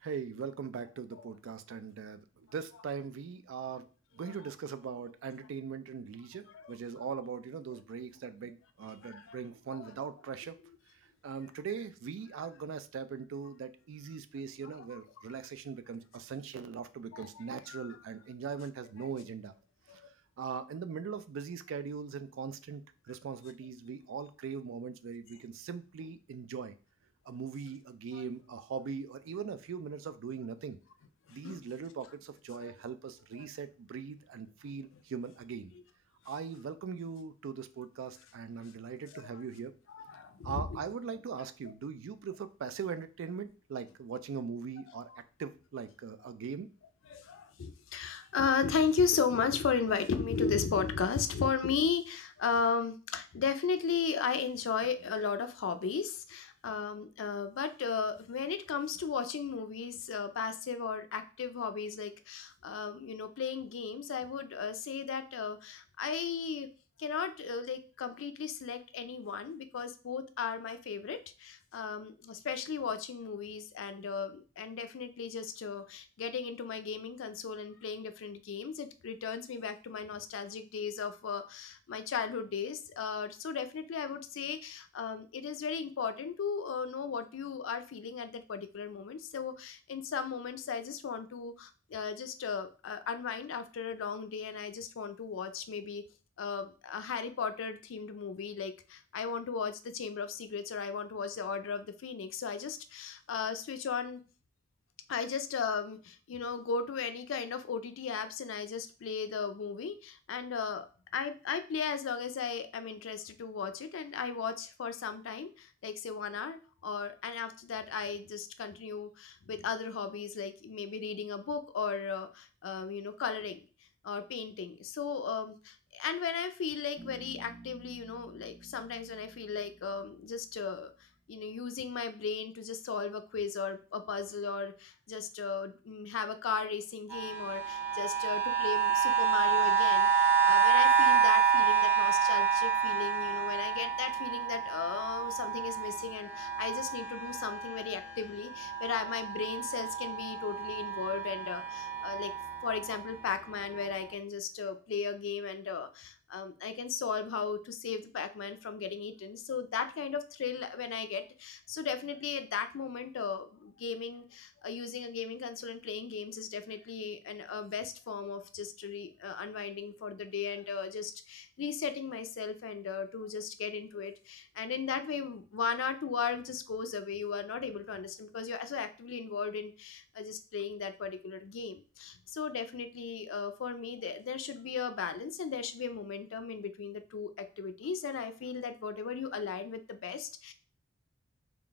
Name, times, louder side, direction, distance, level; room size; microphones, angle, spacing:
voice 1, 0.0-10.6 11.2-19.5 20.4-26.8 27.3-30.8 31.3-35.7 36.3-39.7 40.4-45.1 45.4-46.7, right 6 dB, 85° right, 0.3 m, -40 dB
voice 2, 9.0-9.4 9.7-9.9 14.6-15.0 17.1-17.3 17.7-18.0 19.9-20.0 28.1-28.2 31.4-31.6 32.6-32.7 33.4-33.5 39.1-39.3 39.9-40.8 47.1-66.7 67.0-96.0 96.4-104.2 105.1-110.9 111.1-123.6 124.0-130.9 131.3-152.3 152.6-190.5, left 6 dB, 90° left, 0.4 m, -36 dB
Bass guitar, 127.0-130.9, right 2 dB, 65° right, 1.0 m, -53 dB
sound 1, 137.1-148.1 148.5-153.1 153.8-153.9, right 8 dB, 10° right, 0.5 m, -28 dB
3.7 x 2.4 x 3.5 m
head